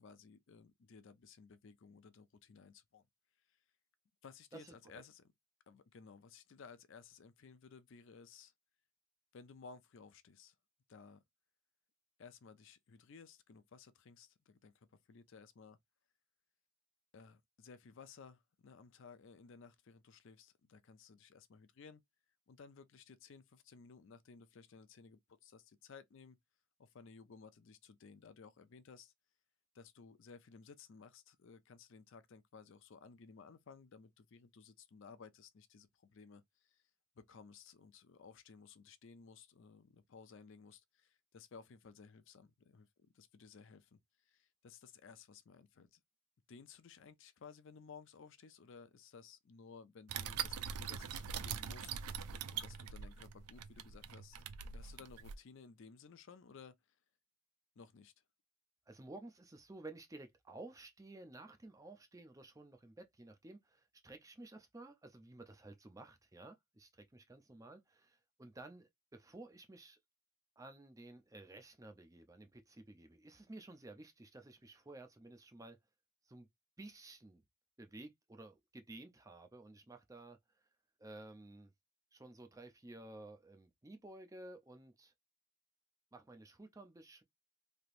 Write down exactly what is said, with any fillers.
quasi, äh, dir da 'n bisschen Bewegung oder 'ne Routine einzubauen. Was ich dir Das jetzt ist als korrekt. erstes em aber genau, was ich dir da als erstes empfehlen würde, wäre es, wenn du morgen früh aufstehst, da erst mal dich hydrierst, genug Wasser trinkst. D dein Körper verliert ja erst mal äh, sehr viel Wasser, ne, am Tag äh, in der Nacht, während du schläfst. Da kannst du dich erst mal hydrieren und dann wirklich dir zehn, fünfzehn Minuten, nachdem du vielleicht deine Zähne geputzt hast, die Zeit nehmen, auf einer Yogamatte dich zu dehnen. Da du ja auch erwähnt hast, dass du sehr viel im Sitzen machst, äh, kannst du den Tag dann quasi auch so angenehmer anfangen, damit du, während du sitzt und arbeitest, nicht diese Probleme bekommst und aufstehen musst und dich dehnen musst, äh, 'ne Pause einlegen musst. Das wäre auf jeden Fall sehr hilfsam äh, hilf das würde dir sehr helfen. Das ist das Erste, was mir einfällt. Dehnst du dich eigentlich quasi, wenn du morgens aufstehst, oder ist das nur, wenn du das Gefühl hast, dass du dich dehnen musst und das tut dann deinem Körper gut, wie du gesagt hast? Hast du da 'ne Routine in dem Sinne schon oder noch nicht? Also, morgens ist es so, wenn ich direkt aufstehe, nach dem Aufstehen oder schon noch im Bett, je nachdem, strecke ich mich erst mal, also, wie man das halt so macht, ja? Ich strecke mich ganz normal und dann, bevor ich mich an den Rechner begebe, an den P C begebe, ist es mir schon sehr wichtig, dass ich mich vorher zumindest schon mal so 'n bisschen bewegt oder gedehnt habe und ich mache da, ähm, schon so drei, vier, ähm, Kniebeuge und mache meine Schultern besch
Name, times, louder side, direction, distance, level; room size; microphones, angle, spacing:
voice 1, 0.0-3.0 3.5-3.6 4.2-5.2 5.7-8.5 9.3-10.6 10.9-11.2 12.2-15.8 17.1-22.0 22.5-26.4 26.8-29.1 29.7-36.8 37.2-46.0 46.5-54.4 54.7-57.0 57.8-58.1, left 5 dB, 55° left, 0.4 m, -57 dB
voice 2, 4.5-5.0 58.9-70.0 70.6-75.8 76.2-76.5 76.8-77.4 77.8-80.7 81.0-81.7 82.1-85.1 86.1-87.2, right 2 dB, 15° right, 0.4 m, -54 dB
sound 1, 50.1-55.4, right 7 dB, 85° right, 0.4 m, -43 dB
3.3 x 2.8 x 2.4 m
head